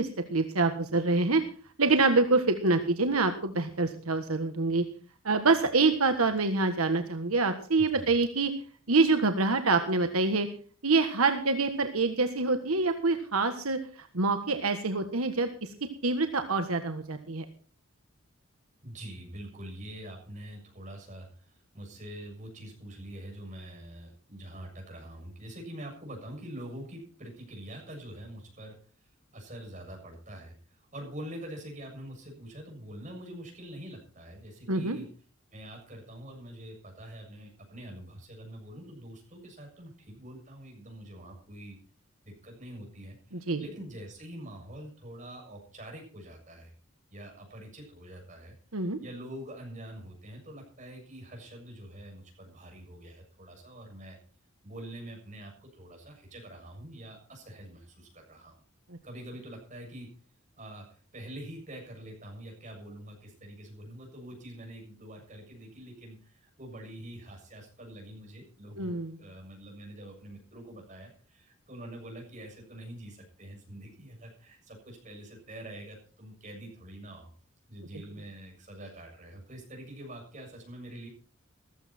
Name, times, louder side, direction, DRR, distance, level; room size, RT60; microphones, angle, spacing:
voice 1, 0.0-1.4 1.8-4.8 5.2-8.5 8.9-10.5 10.8-15.7 16.0-17.4 34.7-35.0 43.3-43.6 48.7-49.0 68.8-69.2, right 3 dB, 90° right, 7 dB, 1.6 m, -26 dB
voice 2, 7.8-8.1 18.8-35.1 35.5-41.8 42.2-46.7 47.1-48.6 49.0-54.2 54.6-58.6 59.0-60.1 60.6-77.3 77.7-81.1, right 1 dB, 35° right, 1 dB, 7.3 m, -45 dB
15.0 x 14.5 x 4.5 m, 0.41 s
head